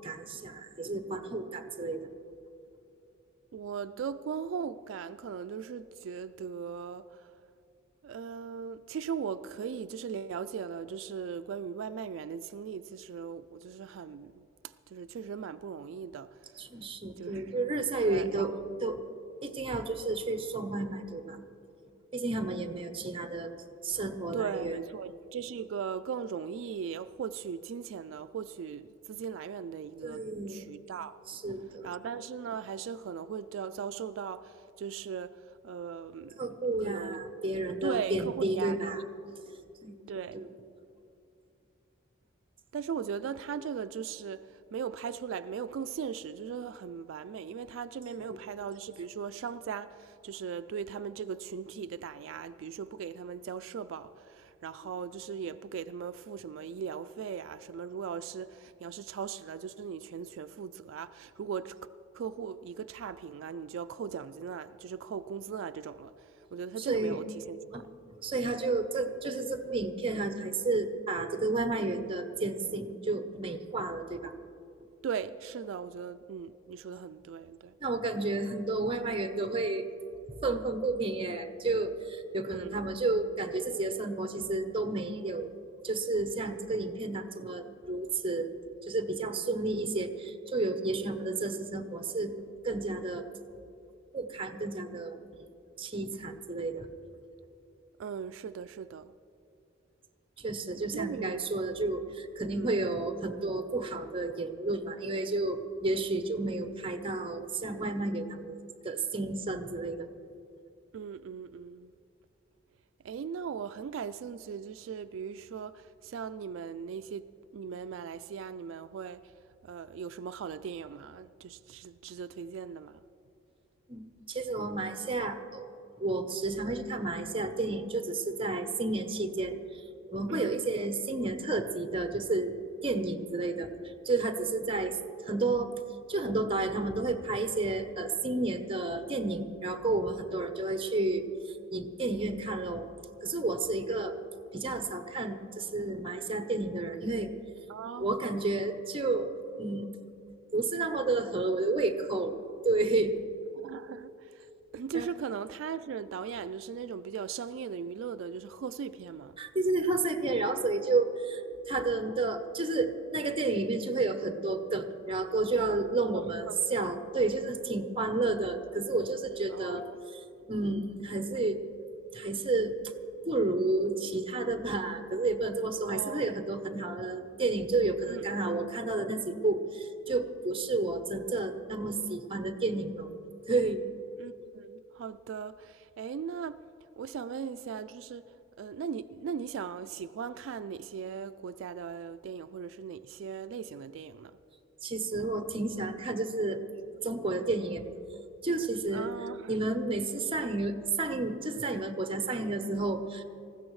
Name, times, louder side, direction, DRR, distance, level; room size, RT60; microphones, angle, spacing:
voice 1, 0.0-2.1 16.6-18.5 18.8-19.0 19.4-21.4 22.1-23.5 23.8-24.8 30.0-30.6 31.3-31.9 36.4-39.0 39.8-39.9 40.3-40.5 66.9-67.2 67.7-67.8 68.2-74.3 77.8-79.9 80.4-85.5 85.8-88.5 88.9-92.4 92.6-93.2 94.1-95.2 95.8-96.9 100.4-110.1 123.9-125.7 126.0-132.5 132.8-135.0 135.2-135.7 136.1-141.2 141.7-142.9 143.2-144.1 144.5-147.3 148.0-149.9 150.5-152.4 152.6-153.2 154.9-155.1 159.4-161.4 161.7-169.9 170.5-171.6 172.1-172.8 173.2-183.1 183.5-184.0 194.8-196.6 197.0-197.8 198.4-199.1 199.5-203.2, right 3 dB, 25° right, 7 dB, 0.8 m, -31 dB
voice 2, 3.5-7.3 8.0-16.4 17.2-17.5 18.0-18.5 24.3-31.2 31.8-36.4 36.8-37.2 37.8-38.9 40.1-40.4 42.7-61.8 62.1-67.9 75.0-77.8 82.5-82.8 98.0-99.1 100.9-101.5 102.5-102.8 110.9-111.9 113.0-117.3 117.5-119.3 119.6-123.0 130.3-130.6 147.7-148.3 153.5-154.5 154.7-159.4 166.1-166.6 169.5-170.0 175.9-176.3 178.1-178.7 184.2-186.6 187.0-188.2 188.6-194.4 198.9-199.5, right 7 dB, 80° right, 12 dB, 0.3 m, -38 dB
19.0 x 15.5 x 3.1 m, 2.7 s
head